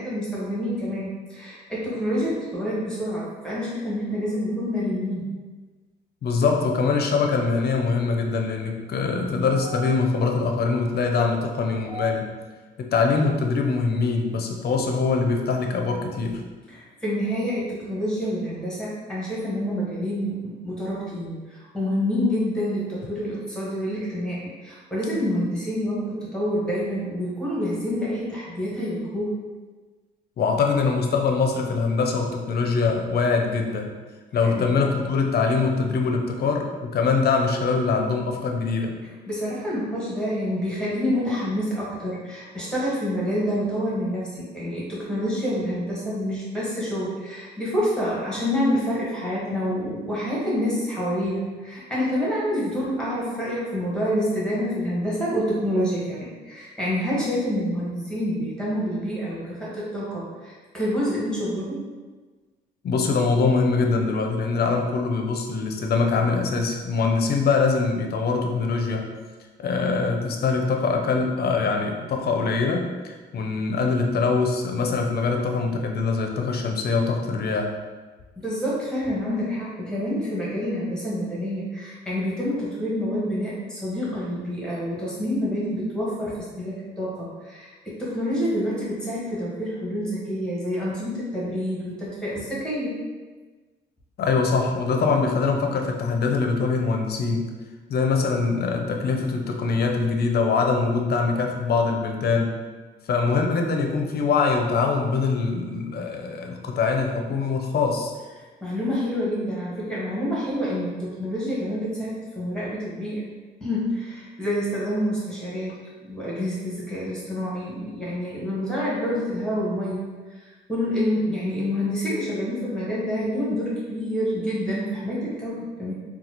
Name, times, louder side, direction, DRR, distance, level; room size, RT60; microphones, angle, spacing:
voice 1, 0.0-5.2 9.6-9.9 11.9-12.2 16.7-29.4 34.5-34.8 39.3-61.9 78.4-93.0 108.6-113.2 113.6-115.8 116.0-120.0 120.4-125.9, equal, 5° left, -7 dB, 1.3 m, -27 dB
voice 2, 6.2-12.3 12.8-16.4 30.4-33.9 34.3-39.0 62.8-69.1 69.6-77.7 94.2-97.5 97.9-102.5 103.1-108.1, left 4 dB, 55° left, 3 dB, 0.5 m, -23 dB
4.0 x 2.3 x 2.9 m, 1.3 s
cardioid pair, 90°, 20 cm